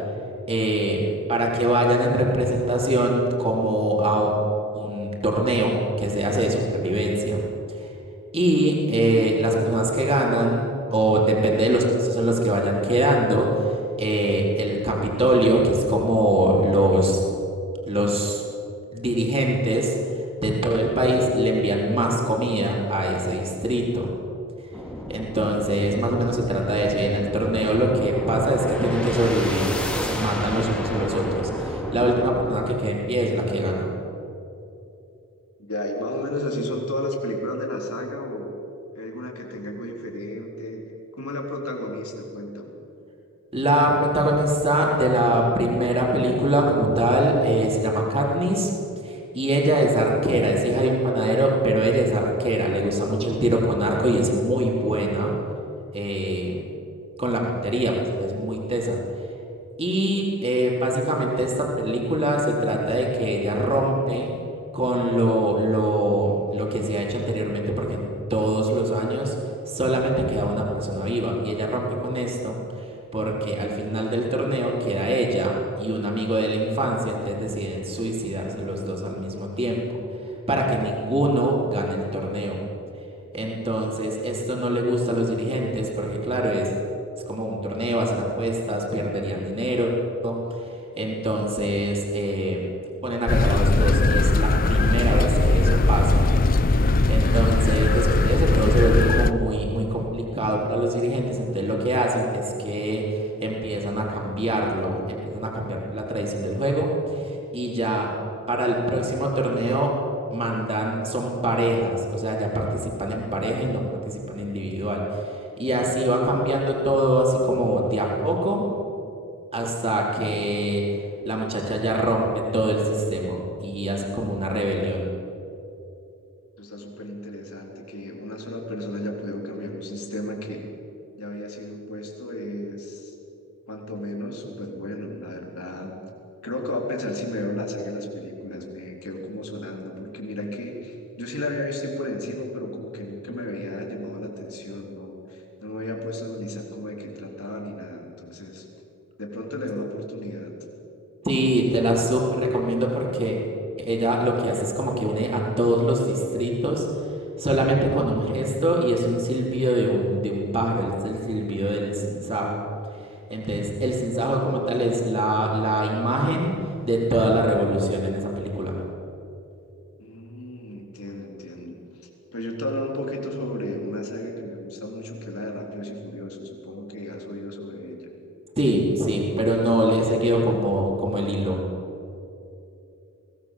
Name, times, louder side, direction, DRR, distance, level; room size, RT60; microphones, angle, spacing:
voice 1, 0.5-1.0 1.3-4.3 4.7-7.4 7.8-7.9 8.3-17.2 17.9-18.4 18.9-20.0 20.4-24.1 25.1-33.9 43.5-48.7 49.0-55.3 55.9-56.6 57.2-57.9 58.2-59.0 59.8-64.3 64.7-68.1 68.3-69.3 69.7-72.6 73.1-80.0 80.5-82.6 83.3-86.7 87.3-89.9 90.2-90.4 91.0-92.7 93.0-96.2 97.1-108.1 108.5-109.9 110.3-115.0 115.6-118.6 119.5-120.8 121.3-122.3 122.5-125.0 151.2-153.4 153.8-156.9 157.4-162.6 163.3-166.5 166.8-168.8 178.6-181.6, right 1 dB, 25° right, -1 dB, 3.7 m, -23 dB
sound 1, 24.7-32.6, equal, 5° left, 2.6 m, -31 dB
voice 2, 35.6-38.5 39.0-40.8 41.2-42.7 126.6-130.6 131.2-133.2 133.7-136.0 136.4-148.7 149.2-150.5 170.0-171.8 172.3-178.1, left 1 dB, 75° left, 1 dB, 4.0 m, -33 dB
sound 2, 93.3-99.3, left 2 dB, 40° left, 0.7 m, -19 dB
23.0 x 19.0 x 7.6 m, 2.8 s
head